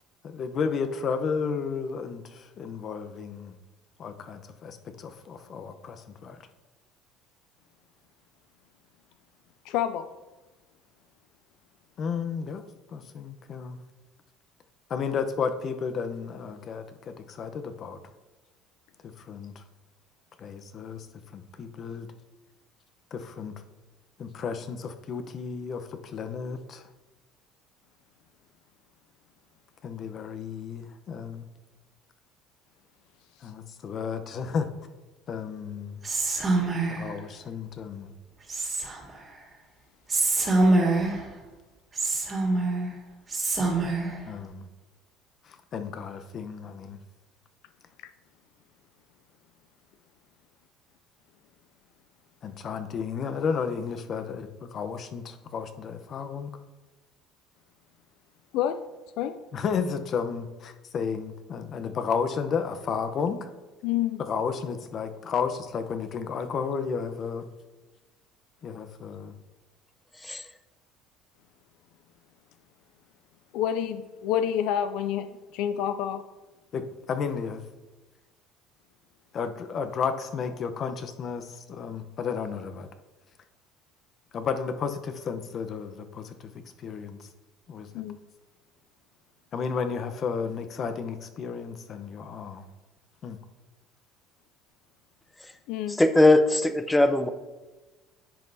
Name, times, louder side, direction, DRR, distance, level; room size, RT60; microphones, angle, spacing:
voice 1, 0.2-3.6 4.0-6.4 12.0-12.6 12.9-13.8 14.9-18.0 19.0-19.6 20.4-21.1 21.3-22.1 23.1-23.5 24.2-26.9 29.8-31.5 33.4-34.7 35.3-36.0 36.9-38.1 44.3-44.7 45.4-47.0 52.4-56.5 59.5-63.4 64.2-67.5 68.6-69.3 76.7-77.6 79.3-82.9 84.3-86.5 86.8-87.3 87.7-88.0 89.5-92.7 93.2-93.4, left 6 dB, 50° left, 8 dB, 0.7 m, -32 dB
voice 2, 9.6-10.1 58.5-58.8 59.2-59.4 63.8-64.2 73.5-75.3 75.5-76.2 87.9-88.2 95.7-96.0, left 10 dB, 70° left, 10 dB, 0.3 m, -28 dB
Whispering, 36.0-37.1 38.5-39.2 40.1-41.3 42.0-42.9 43.3-44.2, right 2 dB, 30° right, 1.8 m, -25 dB
voice 3, 95.9-97.3, left 2 dB, 10° left, 9 dB, 0.5 m, -20 dB
10.0 x 5.3 x 2.7 m, 1.2 s
supercardioid pair, 80°, 0 cm